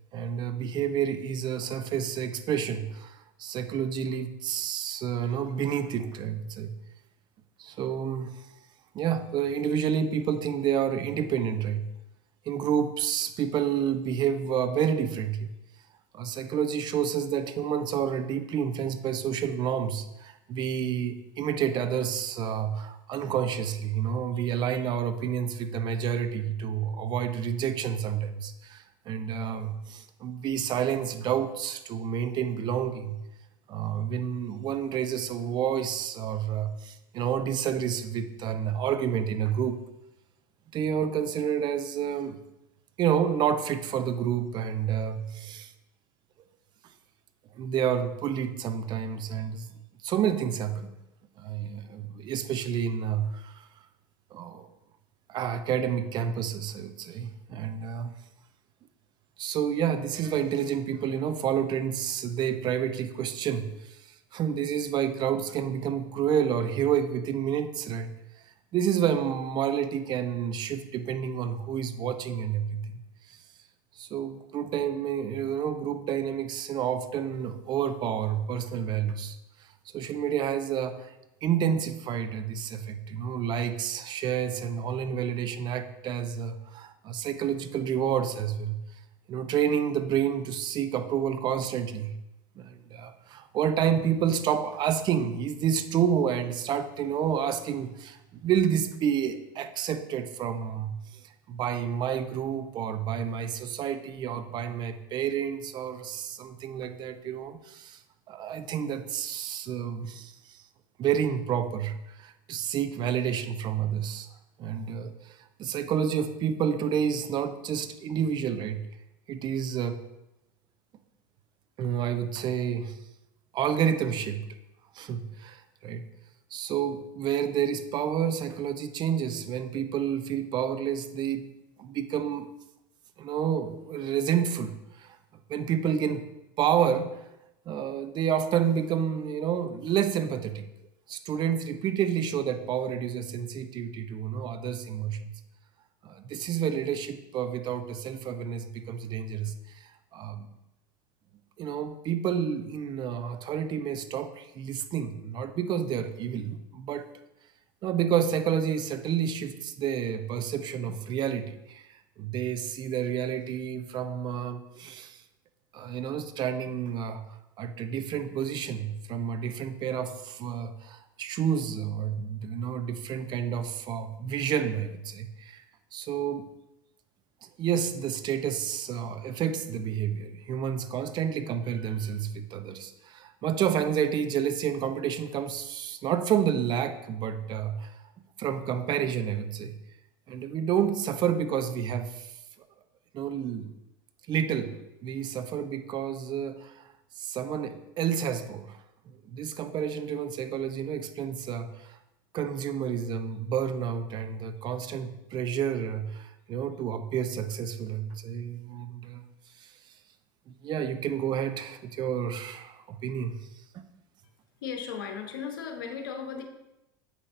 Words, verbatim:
And uh, behavior is a surface expression. Psychology lives uh, no beneath it, I would say. So yeah, uh, individually people think they are independent, right? In groups, people behave uh, very differently. Uh, psychology shows us that humans are deeply influenced by social norms. We imitate others uh, unconsciously. You know, we align our opinions with the majority to avoid rejection sometimes, and uh, we silence doubts to maintain belonging. Uh, when one raises a voice or uh, you know disagrees with an argument in a group, they are considered as um, you know not fit for the group, and uh, they are bullied sometimes, and so many things happen. I, uh, especially in uh, academic campuses, I would say. And uh, so yeah, this is why intelligent people you know follow trends they privately question. This is why crowds can become cruel or heroic within minutes, right? This is why morality can shift depending on who is watching and everything. So group time, you know, group dynamics, you know, often overpower personal values. Social media has uh, intensified this effect. You know, likes, shares, and online validation act as uh, uh, psychological rewards as well. You know, training the brain to seek approval constantly. And uh, over time, people stop asking, "Is this true?" and start, you know, asking, "Will this be accepted from?" by my group or by my society or by my parents or something like that, you know. I think that's uh, very improper to seek validation from others. And uh, the psychology of people today is not just individual, right? It is uh, uh, I would say algorithm shaped. Right? So where there is power, psychology changes. When people feel powerless, they become, you know, resentful. When people gain power, uh, they often become, you know, less empathetic. Students repeatedly show that power reduces sensitivity to, you know, others' emotions. Uh, this is where leadership uh, without self-awareness becomes dangerous. Um, you know people in uh, authority may stop listening, not because they are evil, but no, because psychology certainly shifts their perception of reality. They see the reality from uh, uh, you know standing uh, at a different position, from a different pair of uh, shoes, or you know different kind of uh, vision, I would say. So yes, the status uh, affects the behavior. Humans constantly compare themselves with others. Much of anxiety, jealousy, and competition comes not from the lack, but uh, from comparison, I would say. And we don't suffer because we have, you know, little. We suffer because uh, someone else has more. This comparison-driven psychology, you know, explains uh, consumerism, burnout, and the constant pressure, uh, you know, to appear successful, I would say. And uh, yeah, you can go ahead with your opinion. Yeah, sure, why not? You know, so when we talk about the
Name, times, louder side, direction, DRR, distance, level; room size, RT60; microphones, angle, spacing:
voice 1, 0.1-6.7 7.6-8.4 8.9-11.9 12.5-15.5 16.1-33.2 33.7-39.8 40.7-42.4 43.0-45.7 47.6-49.7 50.0-50.9 51.4-53.7 54.3-54.7 55.3-58.1 59.4-68.1 68.7-73.0 73.3-73.4 74.0-79.4 79.9-81.1 81.4-88.8 89.3-92.1 92.6-100.9 101.5-108.0 108.3-110.6 111.0-114.3 114.6-118.8 119.3-120.0 121.8-122.9 123.5-124.5 124.9-126.0 126.5-131.5 131.8-132.5 133.2-135.2 135.5-136.2 136.6-137.2 137.7-140.7 141.1-145.3 146.0-150.5 151.6-157.1 157.8-161.9 162.2-165.2 165.7-167.2 167.6-175.6 175.9-176.5 177.6-187.9 188.4-189.7 190.3-192.3 193.1-193.7 194.3-196.8 197.2-198.8 199.3-202.0 202.3-209.3 209.6-209.7 210.5-213.4 213.7-213.8, right 8 dB, 40° right, 9 dB, 0.6 m, -29 dB
voice 2, 214.6-216.4, left 7 dB, 75° left, 5 dB, 1.0 m, -36 dB
8.0 x 5.8 x 2.6 m, 0.92 s
hypercardioid pair, 85°, 11 cm